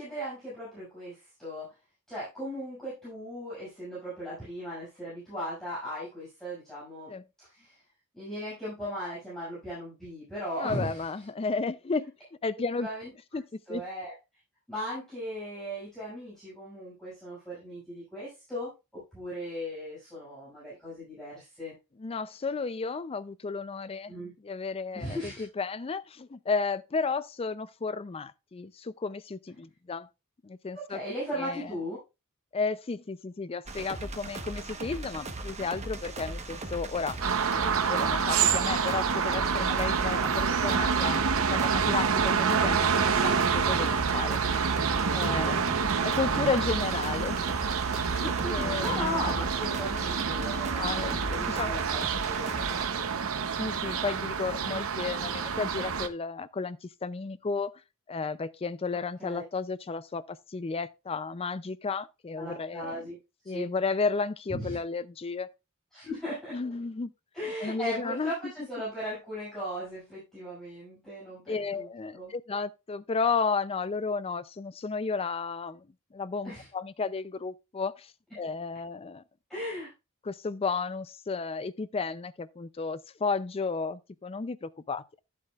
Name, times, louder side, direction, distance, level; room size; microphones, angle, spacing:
voice 1, 0.0-1.7 2.1-7.1 7.4-7.7 8.1-11.0 12.8-13.1 13.7-14.1 14.7-21.7 24.1-24.3 24.9-25.4 30.9-32.0 40.0-40.2 40.5-40.6 45.4-46.5 48.2-53.2 59.2-59.4 62.4-63.2 63.4-63.7 64.5-64.8 65.9-66.5 67.3-71.9 72.1-72.3 76.4-76.7 79.5-79.9, equal, ahead, 6.1 m, -37 dB
voice 2, 10.6-12.0 12.4-12.9 13.3-13.8 22.0-24.1 24.4-30.1 30.4-31.0 31.3-31.7 32.5-37.2 37.5-44.4 45.1-47.6 48.1-49.3 50.7-51.8 53.6-57.8 58.1-63.1 63.5-65.5 66.5-67.1 67.4-68.3 71.5-79.2 80.2-85.0, left 4 dB, 25° left, 0.4 m, -33 dB
sound 1, 33.7-52.9, right 2 dB, 30° right, 1.1 m, -38 dB
sound 2, 37.2-56.1, right 6 dB, 65° right, 0.7 m, -27 dB
11.5 x 7.6 x 2.4 m
head